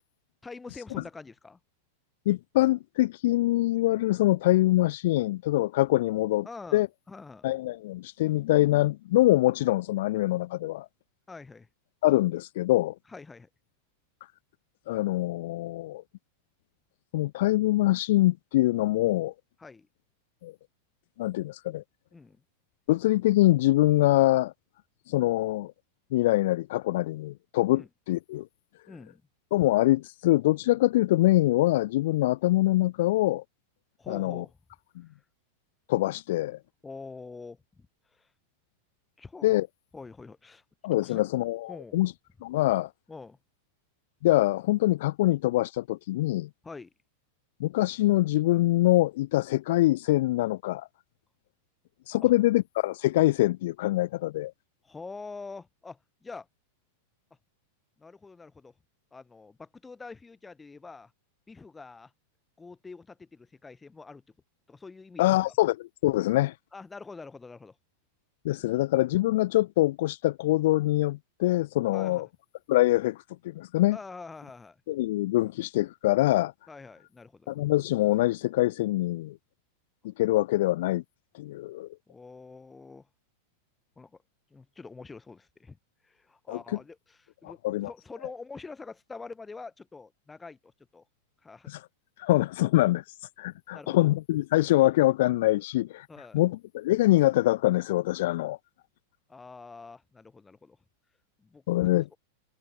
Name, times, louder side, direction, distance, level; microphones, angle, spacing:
voice 1, 0.4-1.6 6.4-7.5 11.3-11.7 13.1-13.5 19.6-19.9 22.1-22.4 27.7-27.9 28.9-29.2 34.0-34.5 36.8-37.9 38.1-38.3 39.2-39.6 39.9-40.6 40.9-41.2 41.7-42.0 43.1-43.4 46.6-46.9 52.2-52.3 54.8-56.5 58.0-58.7 59.1-61.1 61.5-62.1 62.6-64.2 64.7-65.3 66.7-67.8 71.9-72.2 73.9-74.8 76.7-77.5 82.1-83.1 84.0-84.2 84.5-85.8 86.0-87.6 87.8-91.0 91.4-91.7 93.7-94.0 96.1-96.4 99.3-100.8 101.4-102.2, left 4 dB, 10° left, 1.9 m, -45 dB
voice 2, 2.3-6.5 6.7-6.9 7.4-10.9 12.0-12.9 14.9-16.0 17.1-19.3 20.4-20.5 21.2-21.8 22.9-24.5 25.1-25.7 26.1-28.5 29.5-33.4 34.1-34.4 35.0-35.1 35.9-36.6 39.4-39.7 40.8-42.1 42.4-42.9 44.2-46.5 47.6-50.9 52.1-54.5 65.2-66.5 68.4-72.3 72.7-73.2 73.4-74.0 74.9-76.5 77.5-79.4 80.0-81.0 81.3-81.9 86.5-86.6 87.4-87.9 91.7-91.8 92.2-93.0 93.4-96.1 96.3-98.6 101.7-102.1, left 17 dB, 55° left, 0.4 m, -24 dB
figure-of-eight pair, 90°, 0 cm